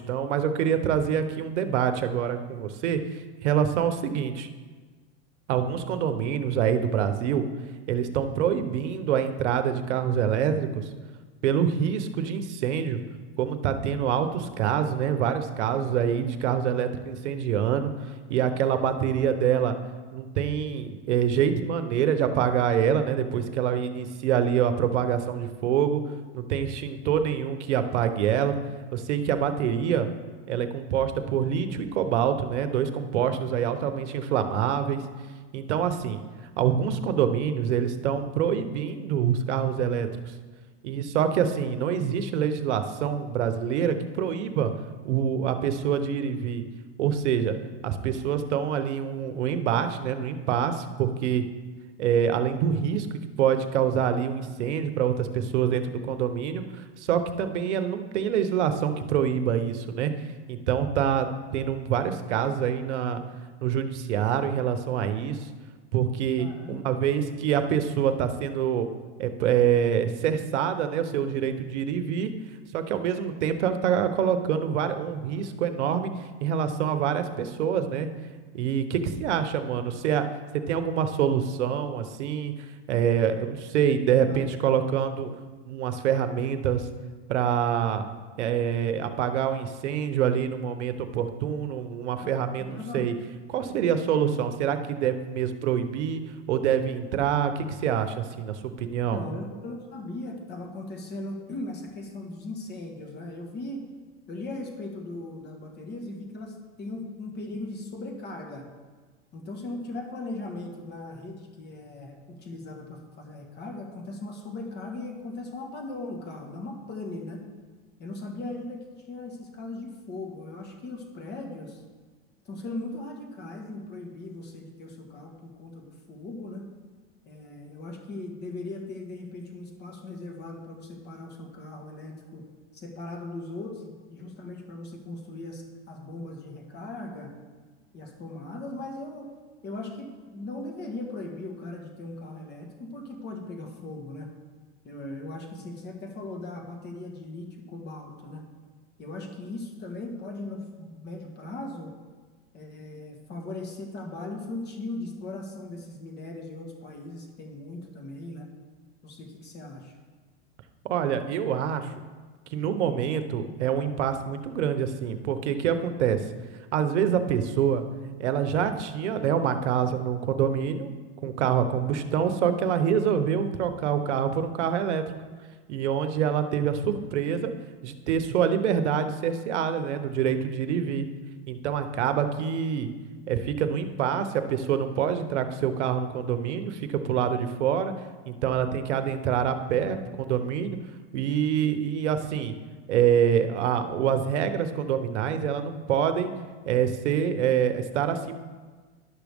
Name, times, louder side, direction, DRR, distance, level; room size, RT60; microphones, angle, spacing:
voice 1, 0.0-3.0 3.4-4.5 5.5-7.5 7.9-10.9 11.4-13.0 13.4-17.9 18.3-19.8 20.1-26.0 26.3-28.6 28.9-30.1 30.5-35.0 35.5-36.2 36.6-40.3 40.8-44.7 45.0-46.6 47.0-47.6 47.8-51.4 52.0-53.1 53.4-60.1 60.5-61.3 61.5-63.2 63.6-65.5 65.9-68.9 69.2-72.3 72.7-76.1 76.4-78.1 78.5-80.2 80.5-82.5 82.9-85.3 85.7-86.8 87.3-88.0 88.4-93.1 93.5-99.2 160.8-161.9 162.5-166.2 166.7-167.8 168.2-170.9 171.2-175.0 175.7-177.5 177.8-181.1 181.5-182.9 183.3-187.9 188.3-190.8 191.1-192.5 192.9-196.3 196.6-198.4, right 8 dB, 75° right, 9 dB, 0.9 m, -26 dB
voice 2, 66.4-66.8 84.3-84.5 92.2-93.1 99.1-103.8 104.3-108.7 109.3-117.5 118.0-121.8 122.4-126.7 127.2-132.5 132.7-137.3 137.9-139.3 139.6-144.3 144.8-148.4 149.0-151.9 152.5-158.5 159.0-159.9, left 2 dB, 30° left, 3 dB, 1.5 m, -38 dB
11.0 x 6.1 x 3.5 m, 1.4 s
hypercardioid pair, 110°, 36 cm